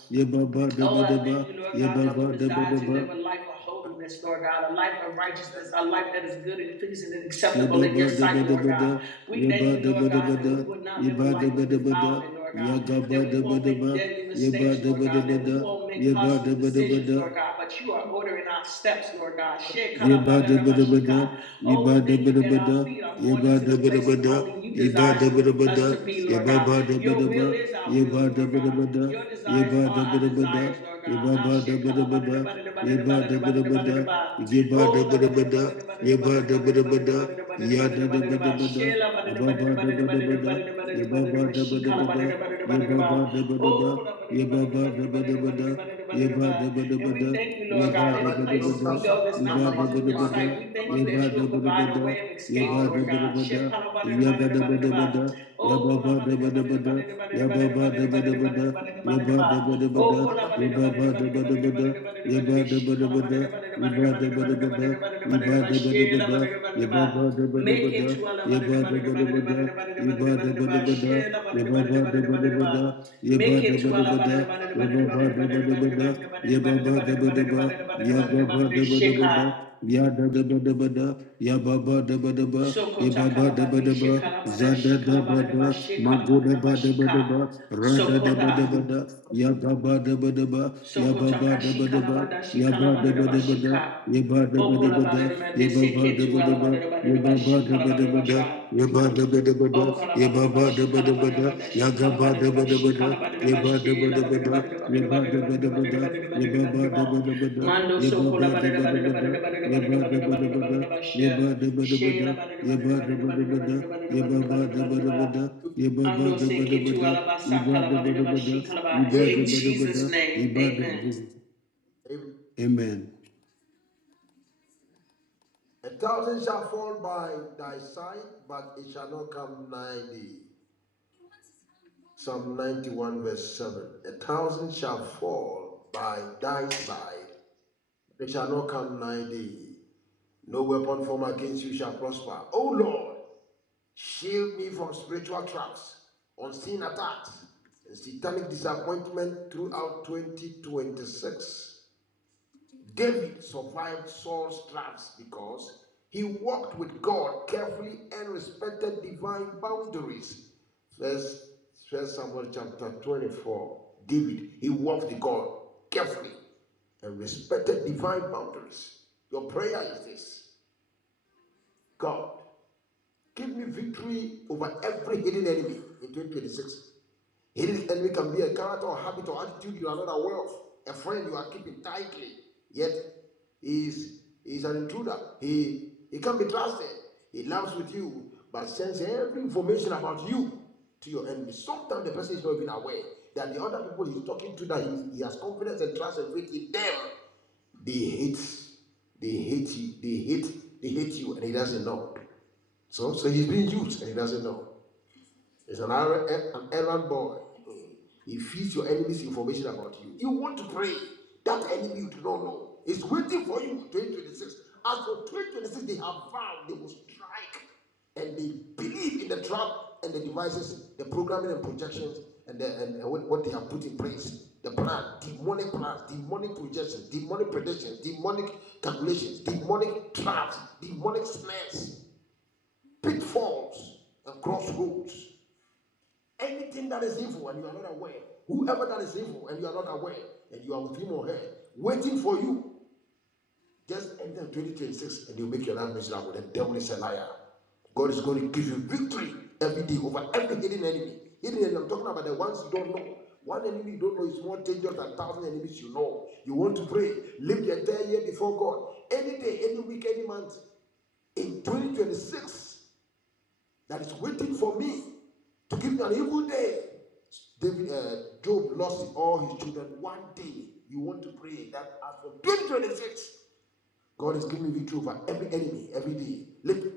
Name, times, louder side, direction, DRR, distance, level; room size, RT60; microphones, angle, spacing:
voice 1, 0.1-1.5 1.7-3.1 7.5-9.0 9.3-10.7 11.0-12.2 12.5-14.0 14.3-15.7 16.0-17.3 20.0-21.3 21.6-22.9 23.2-24.4 24.7-26.0 26.3-27.5 27.9-29.1 29.5-30.7 31.1-32.5 32.8-34.1 34.4-35.7 36.0-37.3 37.6-38.9 39.3-40.6 40.9-42.3 42.7-44.0 44.3-45.8 46.1-47.4 47.7-49.0 49.4-50.6 50.9-52.2 52.5-53.7 54.0-55.3 55.6-57.0 57.3-58.7 59.0-60.3 60.6-61.9 62.2-63.5 63.8-65.0 65.2-66.5 66.8-68.2 68.5-69.7 70.0-71.2 71.5-72.9 73.2-74.5 74.7-76.2 76.4-77.7 78.0-79.5 79.8-92.3 92.5-98.5 98.7-103.2 103.4-106.1 106.3-107.7 108.0-109.4 109.7-110.9 111.1-112.3 112.6-113.8 114.1-115.5 115.8-117.2 117.5-118.6 118.9-121.3 122.6-123.1 152.7-152.8, left 3 dB, 50° left, 12 dB, 0.8 m, -23 dB
voice 2, 0.8-16.5 16.8-25.3 25.7-28.8 29.1-59.6 59.9-67.1 67.6-72.8 73.3-79.5 82.6-87.3 87.8-88.7 90.8-93.9 94.6-98.6 99.7-111.4 111.8-115.3 116.0-121.0 136.7-136.8, right 2 dB, 50° right, 2 dB, 4.5 m, -29 dB
voice 3, 48.2-49.1 49.5-49.9 50.1-50.4 50.9-51.3 52.6-53.1 60.3-60.4 78.1-78.3 88.5-88.7 119.1-119.4 122.1-122.3 125.8-130.4 132.2-137.3 138.2-139.7 140.4-143.1 144.0-145.9 146.4-147.4 147.9-151.7 152.8-155.7 156.1-160.3 161.0-161.3 161.8-164.4 164.6-165.5 165.9-166.4 167.0-168.9 169.3-170.4 172.0-172.3 173.4-176.8 177.6-180.4 180.9-182.3 182.7-182.9 183.6-184.1 184.5-185.7 186.1-186.9 187.3-188.2 188.5-190.5 191.0-193.0 193.4-197.1 197.8-198.7 199.2-200.5 200.8-202.0 202.9-204.6 205.7-207.4 207.7-208.0 208.3-211.0 211.5-214.5 214.8-217.5 218.2-219.7 220.0-222.2 222.5-224.3 224.6-231.9 233.0-233.9 234.2-235.3 236.4-238.2 238.5-240.3 240.5-241.5 241.7-242.6 243.9-247.4 247.9-249.3 249.6-251.1 251.4-253.1 253.4-256.2 256.4-258.8 259.1-260.6 261.4-262.8 263.9-265.1 265.7-266.8 267.3-268.2 268.4-273.3 274.2-276.8, equal, 15° left, 5 dB, 3.5 m, -32 dB
25.5 x 12.0 x 8.6 m, 0.78 s
head